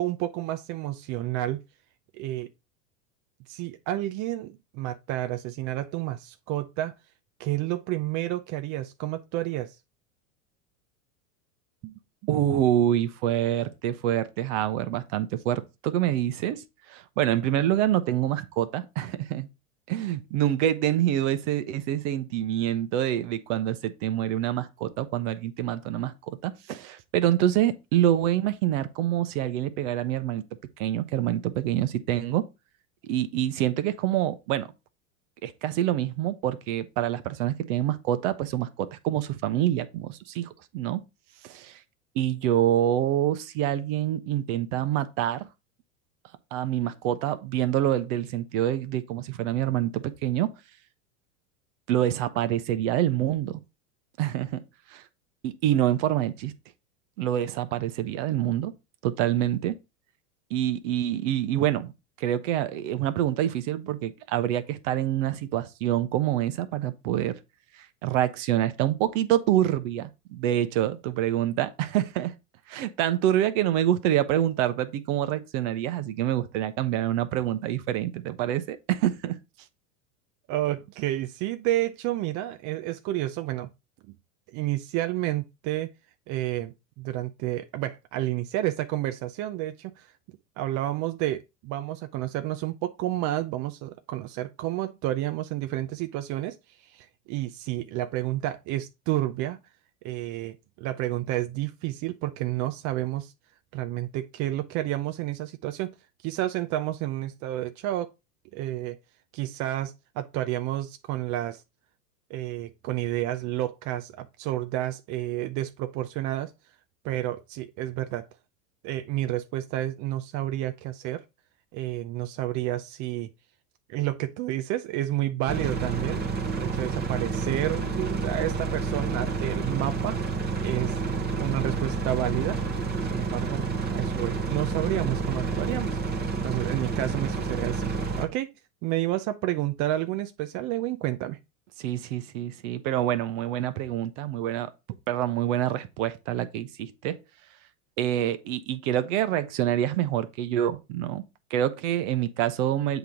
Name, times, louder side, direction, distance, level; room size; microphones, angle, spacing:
voice 1, 0.0-1.6 2.1-2.5 3.5-6.9 7.4-9.8 11.8-12.0 80.5-83.7 84.1-84.2 84.5-85.9 86.3-90.1 90.6-99.6 100.0-103.3 103.7-105.9 106.2-108.1 108.5-109.0 109.3-111.6 112.3-116.5 117.0-118.3 118.8-121.2 121.7-123.3 123.9-126.2 126.6-131.0 131.4-132.6 133.1-136.0 136.4-137.9 138.2-138.5 138.8-141.4, right 14 dB, 45° right, 0.6 m, -30 dB
voice 2, 12.3-19.5 19.9-30.4 30.8-32.5 33.0-34.7 35.4-41.0 41.4-41.8 42.1-45.5 46.5-50.5 51.9-53.6 54.2-54.6 54.9-55.0 55.4-56.5 57.2-58.7 59.0-59.8 60.5-61.9 62.2-67.4 67.8-72.3 72.7-79.4 141.8-144.7 145.1-147.2 148.0-151.2 151.5-153.0, right 12 dB, 60° right, 1.0 m, -26 dB
idle mitsubishi canter lorry truck in traffic jam, 125.5-138.3, right 4 dB, 25° right, 1.2 m, -29 dB
8.0 x 3.1 x 5.1 m
hypercardioid pair, 110°, 41 cm